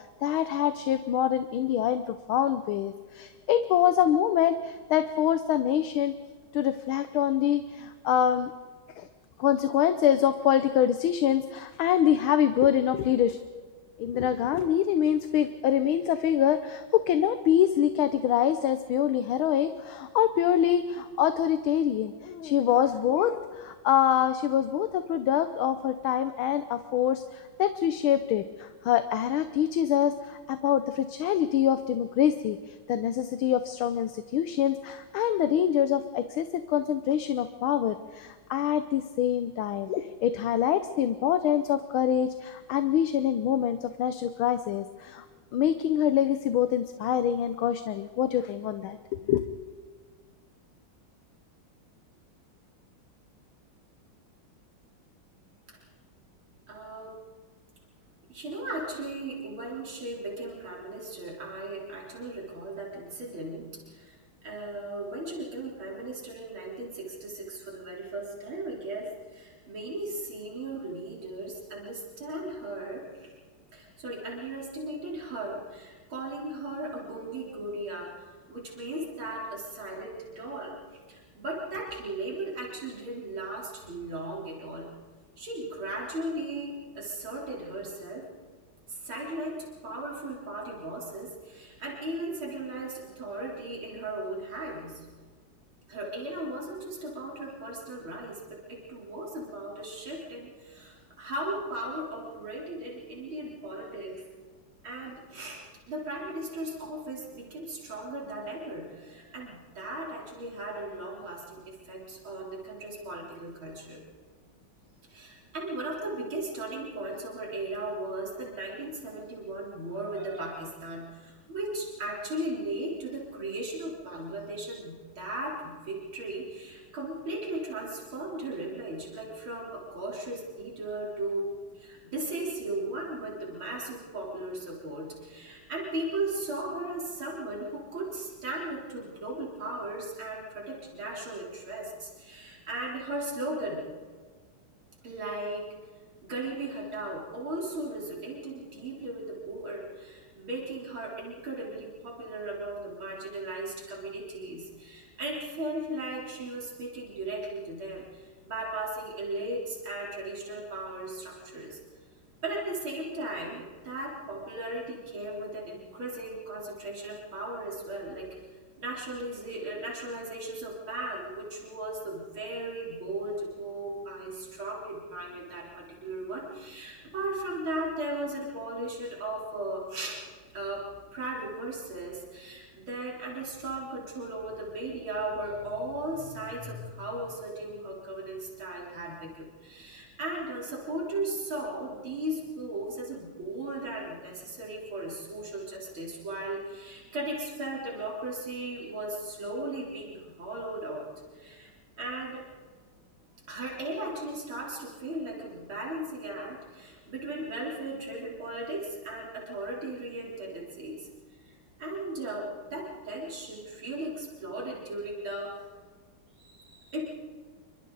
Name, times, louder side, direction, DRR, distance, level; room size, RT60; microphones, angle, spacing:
voice 1, 0.2-6.1 6.5-8.5 9.0-9.1 9.4-13.4 14.0-45.2 45.5-49.0 49.3-49.4, left 10 dB, 80° left, 10 dB, 1.6 m, -25 dB
voice 2, 56.7-57.2 58.3-64.2 64.4-73.3 73.7-84.9 85.4-88.3 88.9-95.1 95.9-104.2 104.8-114.0 115.1-131.5 131.7-143.9 145.0-145.8 146.2-161.8 162.4-168.4 168.8-180.3 180.5-201.1 201.3-201.7 202.0-202.5 203.5-211.1 211.8-215.7 216.4-217.0, right 2 dB, 75° right, -3 dB, 4.7 m, -37 dB
28.5 x 24.5 x 4.0 m, 1.5 s
omnidirectional pair, 2.3 m